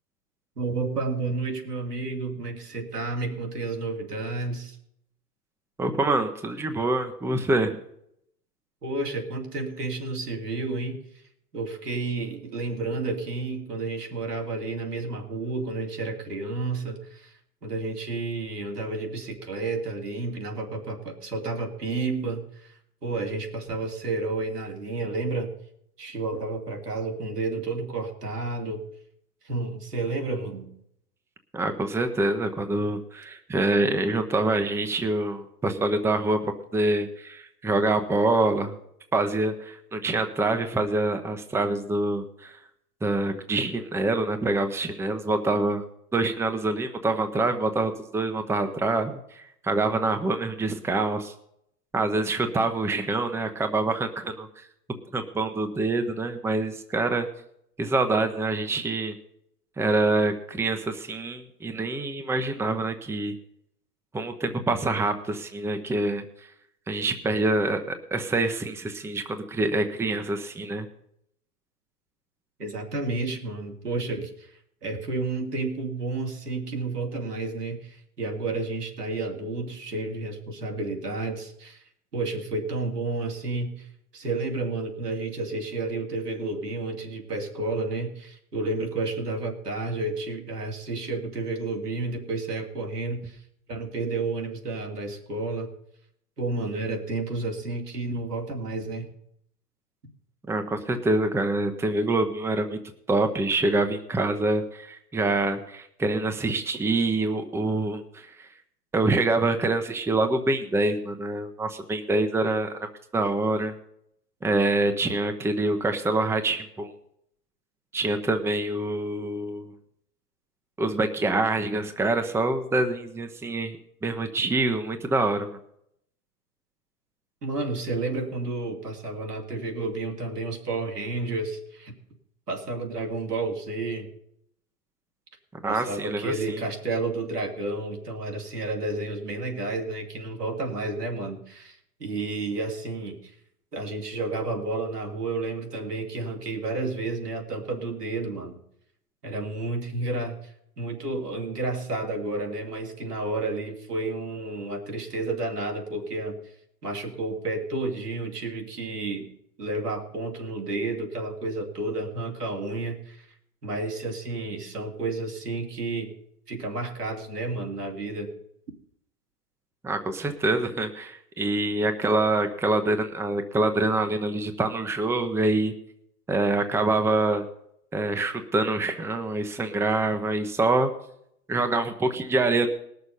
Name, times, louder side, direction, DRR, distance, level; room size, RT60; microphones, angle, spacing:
voice 1, 0.6-4.8 8.8-11.0 11.5-22.7 23.0-25.5 26.0-28.8 29.4-30.7 72.6-74.5 74.8-81.8 82.1-83.9 84.1-93.4 93.7-95.7 96.4-99.1 127.4-131.9 132.5-134.1 135.6-143.3 143.7-148.6 149.2-156.4 156.8-159.3 159.6-163.3 163.6-166.1 166.5-168.3, right 3 dB, 80° right, 1 dB, 2.7 m, -31 dB
voice 2, 5.8-7.8 31.5-38.7 39.1-42.6 43.0-45.8 46.1-51.3 51.9-54.5 55.1-57.3 57.8-59.1 59.8-63.3 64.1-66.2 66.9-70.9 100.5-102.8 103.1-108.5 108.9-113.7 114.4-116.9 117.9-119.7 120.8-123.8 124.0-125.6 135.6-136.6 169.8-175.7 176.3-177.4 177.9-180.9 181.5-182.7, right 2 dB, 5° right, 7 dB, 0.9 m, -26 dB
20.0 x 6.7 x 5.4 m, 0.72 s
figure-of-eight pair, 100°, 46 cm